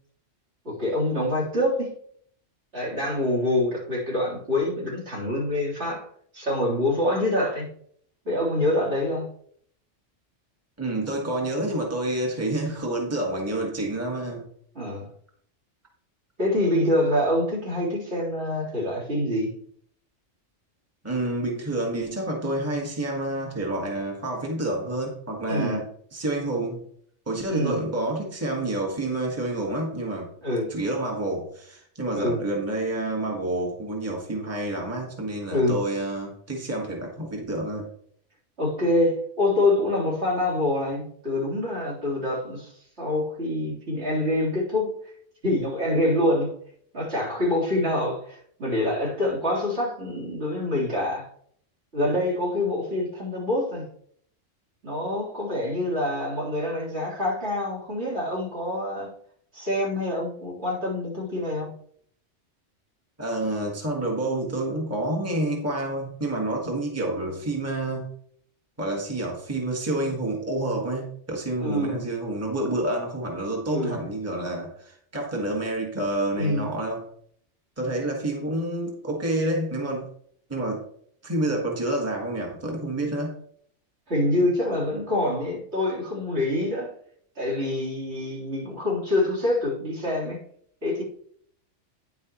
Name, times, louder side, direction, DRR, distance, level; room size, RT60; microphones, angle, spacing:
voice 1, 0.6-1.9 2.7-6.1 6.3-7.7 8.3-9.3 14.7-15.1 16.4-19.5 25.5-25.8 27.5-27.8 30.4-30.7 32.2-32.4 35.5-35.8 38.6-45.0 45.4-46.5 46.9-51.3 51.9-53.8 54.8-59.1 59.5-61.7 71.6-72.0 73.7-74.0 76.3-76.7 84.1-86.9 87.4-90.4 90.8-91.0, left 1 dB, 60° right, -6 dB, 3.9 m, -26 dB
voice 2, 10.8-14.5 21.0-25.9 26.1-26.8 27.3-30.3 30.7-37.9 63.2-68.1 68.8-77.0 77.8-80.1 80.5-80.8 81.2-83.3, right 1 dB, 10° right, -1 dB, 1.7 m, -28 dB
9.8 x 9.0 x 3.0 m, 0.63 s
omnidirectional pair, 1.3 m